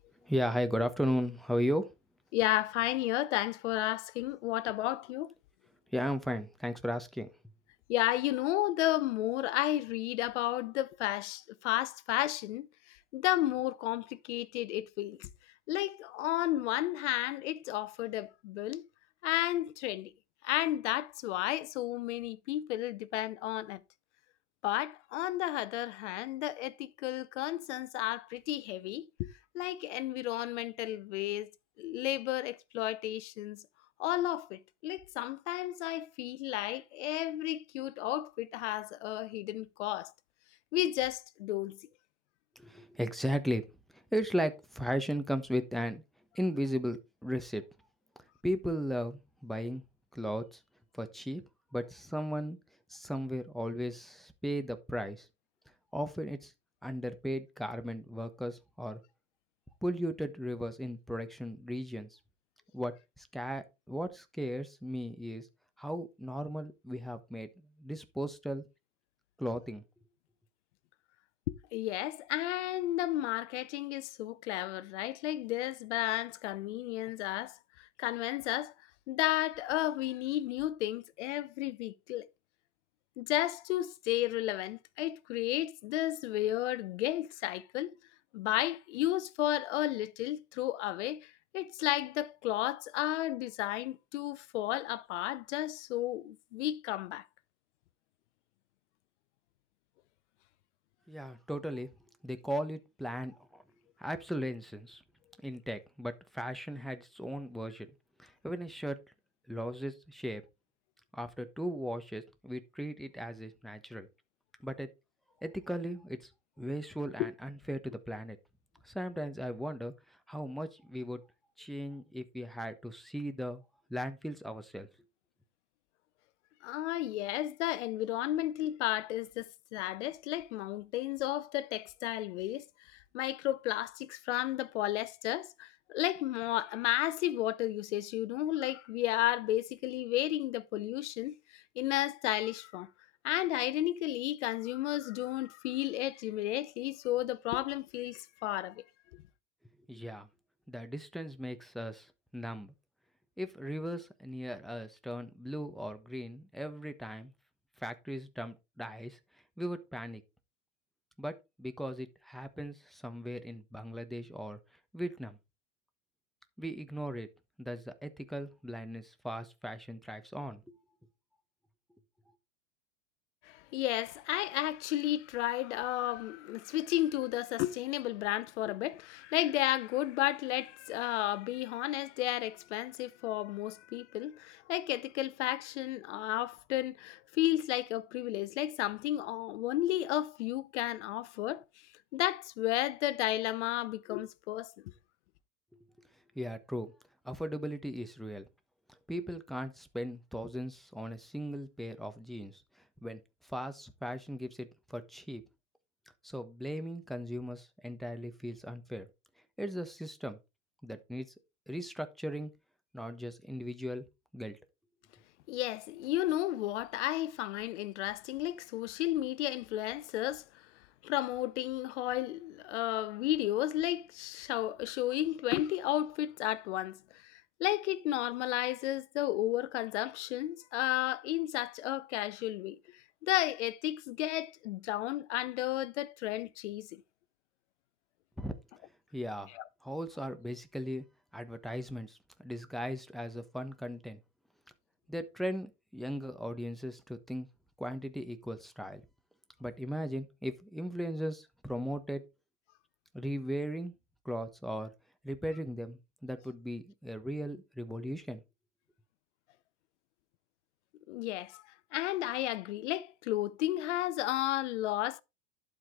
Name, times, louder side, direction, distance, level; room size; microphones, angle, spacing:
voice 1, 0.2-1.9 5.9-7.3 42.6-43.6 43.9-46.0 46.3-47.6 48.4-49.8 50.1-50.6 50.9-51.4 51.7-52.6 52.9-55.3 55.9-56.5 56.8-59.0 59.8-62.2 62.7-65.5 65.8-68.6 69.4-69.8 101.1-101.9 102.2-103.6 104.0-105.0 105.4-107.9 108.2-109.0 109.5-110.4 111.1-114.1 114.6-114.9 115.4-116.3 116.6-118.4 118.8-119.9 120.3-121.2 121.6-123.6 123.9-124.9 149.9-150.3 150.7-152.7 153.4-157.3 157.8-159.2 159.6-160.2 161.2-161.3 161.6-164.6 164.9-165.4 166.6-167.3 167.6-170.6 196.3-196.9 197.2-198.5 199.1-202.6 203.0-203.2 203.5-205.4 206.2-209.1 209.6-210.4 210.8-211.3 211.7-212.5 212.9-214.0 214.3-214.6 238.4-238.5 239.1-239.5 239.8-241.0 241.3-244.2 245.1-247.5 247.8-249.0 249.6-252.2 253.1-253.9 254.2-254.9 255.2-258.4, equal, ahead, 1.1 m, -37 dB
voice 2, 2.3-5.3 7.9-12.7 13.1-15.3 15.7-18.8 19.2-20.1 20.4-23.8 24.6-29.3 29.5-31.5 31.8-33.6 34.0-40.1 40.7-41.8 71.5-77.5 78.0-78.7 79.1-82.3 83.2-87.9 88.3-97.2 117.2-117.3 126.6-132.6 133.1-142.9 143.2-148.8 173.5-191.6 192.1-194.7 215.5-220.4 221.0-227.0 227.2-232.8 233.2-237.0 239.5-239.6 261.1-261.6 261.9-265.2, left 15 dB, 65° left, 0.8 m, -33 dB
11.5 x 5.1 x 3.7 m
hypercardioid pair, 105°, 38 cm